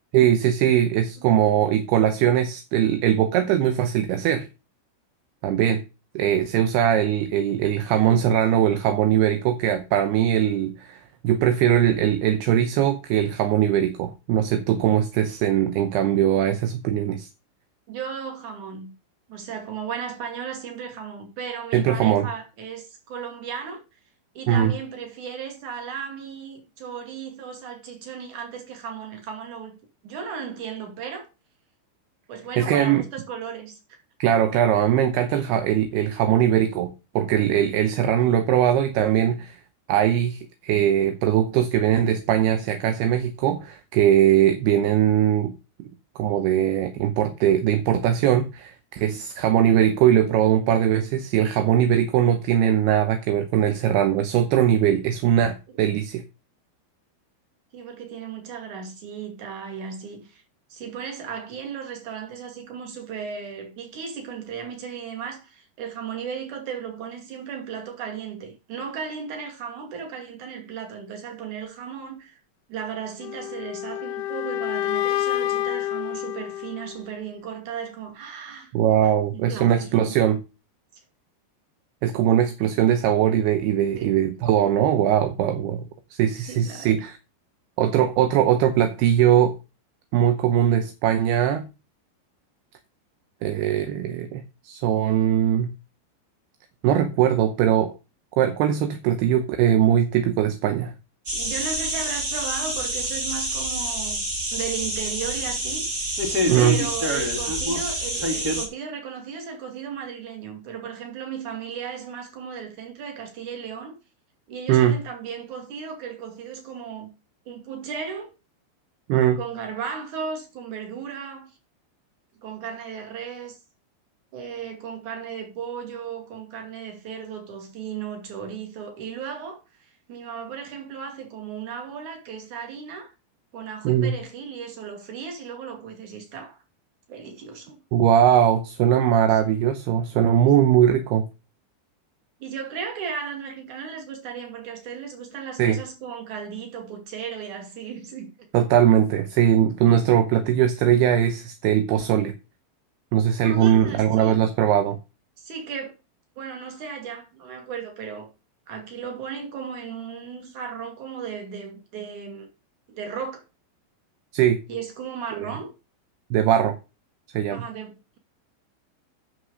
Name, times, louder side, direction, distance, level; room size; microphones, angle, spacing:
voice 1, 0.1-4.5 5.4-5.8 6.2-17.3 21.7-22.3 24.5-24.7 32.6-33.0 34.2-39.6 39.9-45.9 46.2-56.2 78.7-80.4 82.0-85.8 86.1-87.2 87.8-89.6 90.1-91.7 93.4-95.7 96.8-97.9 98.4-100.9 106.5-106.8 114.7-115.0 119.1-119.4 133.8-134.1 137.9-141.2 145.6-145.8 148.5-152.3 153.1-155.0 164.3-164.6 165.3-165.5 166.3-166.8 167.3-167.6, right 10 dB, 75° right, 2.6 m, -20 dB
voice 2, 17.9-19.0 19.3-23.8 24.4-29.8 30.0-31.3 32.3-34.0 55.7-55.8 57.7-60.4 60.7-72.4 72.7-78.7 79.0-79.9 84.0-84.1 86.5-87.0 101.3-104.2 104.5-114.0 114.5-117.1 117.5-118.3 119.4-121.5 122.4-123.6 124.3-133.1 133.5-136.6 137.1-137.8 139.3-139.4 140.6-140.7 142.4-148.6 153.4-154.4 155.4-155.9 156.4-158.3 158.7-162.5 162.9-163.4 164.7-165.7 167.5-168.2, right 7 dB, 45° right, 3.4 m, -35 dB
sound 1, 73.2-77.2, left 13 dB, 85° left, 2.3 m, -28 dB
sound 2, 101.3-108.7, right 1 dB, 25° right, 2.6 m, -27 dB
9.4 x 6.5 x 6.5 m
omnidirectional pair, 5.2 m